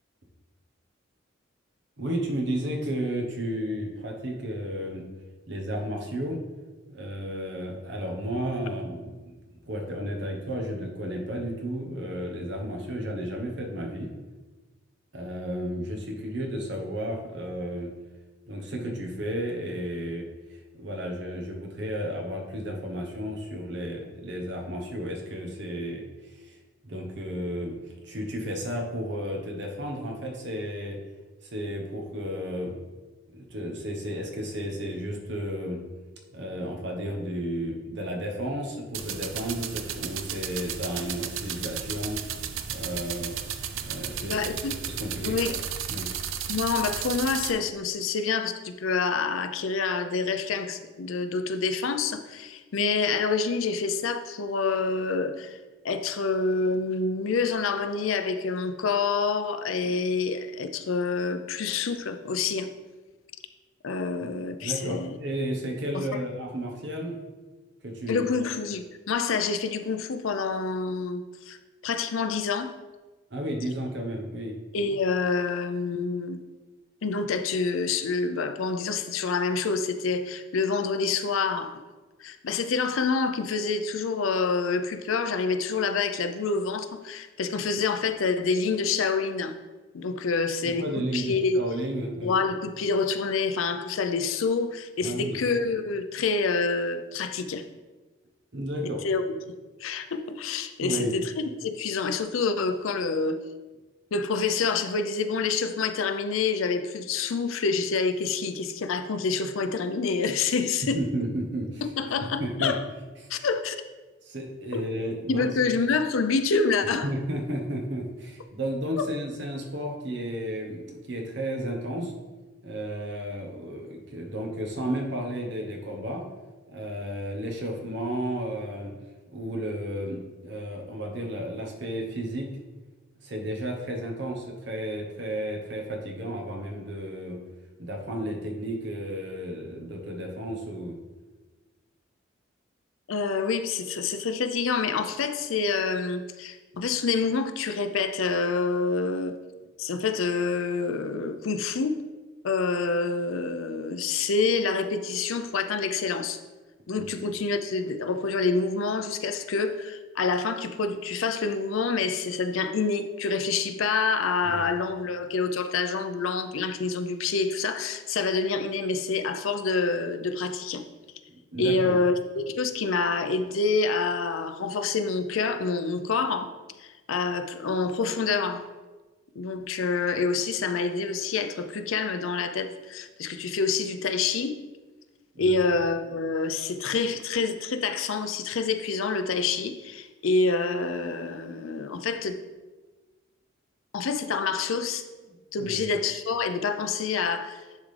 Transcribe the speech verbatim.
Oui, tu me disais que tu pratiques euh, les arts martiaux. Euh, alors moi, pour être honnête avec toi, je ne connais pas du tout euh, les arts martiaux. J'en ai jamais fait de ma vie. Euh, je suis curieux de savoir euh, donc ce que tu fais et voilà, je, je voudrais avoir plus d'informations sur les, les arts martiaux. Est-ce que c'est donc euh, tu, tu fais ça pour euh, te défendre en fait? C'est c'est pour que te- c'est, c'est- est-ce que c'est c'est juste euh, euh, on va dire du, de la défense pour te défendre ou c'est ça a une autre signification? Euh, euh, Bah c'est écoute, c'est compliqué. oui. Non, bah pour moi, c'est c'est- c'est bien parce que tu peux a- acquérir des réflexes de- d'autodéfense. Mais à l'origine, j'ai fait ça pour euh, être euh, mieux en harmonie avec mon corps et être euh, plus souple aussi. Euh, et puis D'accord. c'est Et c'est quel euh, art martial que le tu... kung fu. Moi, ça, j'ai fait du kung fu pendant pratiquement dix ans. Ah oui, dix ans quand même, oui. Et euh, donc, t'as, tu, le- bah, pendant dix ans, c'était toujours la même chose. C'était le vendredi soir. Bah, c'était l'entraînement qui me faisait toujours euh, le plus peur. J'arrivais toujours là-bas avec la boule au ventre parce qu'on faisait en fait euh, des lignes de Shaolin. Donc, euh, C'est c'est les quoi des coups de lignes pied, Shaolin? Euh, droit, les coups de pied retournés, enfin tout ça, les sauts. Et ah c'était que oui, euh, très euh, pratique et d'accord. théorique. Et c'était Oui. très épuisant. Et surtout euh, quand le, le professeur, à chaque fois, il disait, bon, l'échauffement est terminé, j'avais plus de souffle, et j'étais, allez, qu'est-ce qu'il qu'est-ce qu'il raconte, l'échauffement est terminé. C'est, c'est... C'est, euh, Il veut donc, que je meure sur le bitume, là. donc, donc c'est, c'est un sport qui est, qui est très intense. Euh, que- donc, sans même parler des, des combats, euh, l'échauffement euh, ou le, euh, on va dire la- l'aspect physique, c'est déjà très intense, très, très, très fatigant avant même de, d'apprendre les techniques euh, d'autodéfense ou... Euh, oui, c'est très, c'est très fatigant, mais en fait, c'est, euh, en fait, ce sont des mouvements que tu répètes. Euh, c'est en fait, euh, Kung Fu, euh, c'est la répétition pour atteindre l'excellence. Donc, tu continues à te- reproduire les mouvements jusqu'à ce que, à la fin, tu, produ- tu fasses le mouvement, mais c'est- ça devient inné. Tu réfléchis pas à l'angle, quelle hauteur de ta jambe, l'angle, l'inclinaison du pied et tout ça. Ça va devenir inné, mais c'est à force de, de pratique. Et D'accord. euh, c'est quelque chose qui m'a aidé à renforcer mon cœur, mon, mon corps euh, en profondeur. Donc, euh, et aussi, ça m'a aidé aussi à être plus calme dans la tête, parce que tu fais aussi du tai chi et Mhm. euh, c'est très, très, très taxant aussi, très épuisant le tai chi. Et euh, en fait, en fait, cet art martiaux, t'es obligé Mhm. d'être fort et de pas penser à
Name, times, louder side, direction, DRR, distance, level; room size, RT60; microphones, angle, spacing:
voice 1, 2.0-5.1 5.5-6.4 6.9-9.3 9.7-14.1 15.1-17.9 18.5-20.3 20.7-26.6 26.8-31.0 31.4-32.8 33.3-35.8 36.3-42.2 42.7-43.4 43.8-44.4 44.8-45.6 45.9-46.1 64.2-64.3 64.6-67.2 67.8-68.3 73.3-74.6 90.6-92.3 95.0-95.4 98.5-99.0 100.8-101.1 110.9-111.8 112.4-112.8 113.2-113.5 114.2-115.7 117.0-122.1 122.6-126.2 126.7-128.9 129.3-132.5 133.2-137.4 137.8-141.0 157.0-157.1 164.4-164.6 171.5-172.0 185.3-185.6 195.6-195.9, equal, 60° right, 1 dB, 1.0 m, -33 dB
sound 1, 38.9-47.5, right 8 dB, 75° right, 0.5 m, -34 dB
voice 2, 44.2-44.7 45.2-45.6 46.5-55.6 55.8-62.7 63.8-65.2 65.9-66.1 68.1-71.6 71.8-72.7 74.7-76.4 77.0-81.8 82.2-89.6 89.9-91.6 92.2-97.6 99.0-99.4 99.8-103.4 104.1-111.0 111.8-112.8 113.3-113.8 114.7-114.8 115.3-117.1 119.0-119.1 122.0-122.1 143.1-149.3 149.8-152.0 152.4-156.4 156.9-170.8 171.6-176.5 176.8-178.7 179.4-184.6 185.4-192.4 193.9-195.0 195.5-197.7, left 4 dB, 85° left, 9 dB, 0.5 m, -27 dB
10.5 x 3.7 x 3.3 m, 1.3 s
head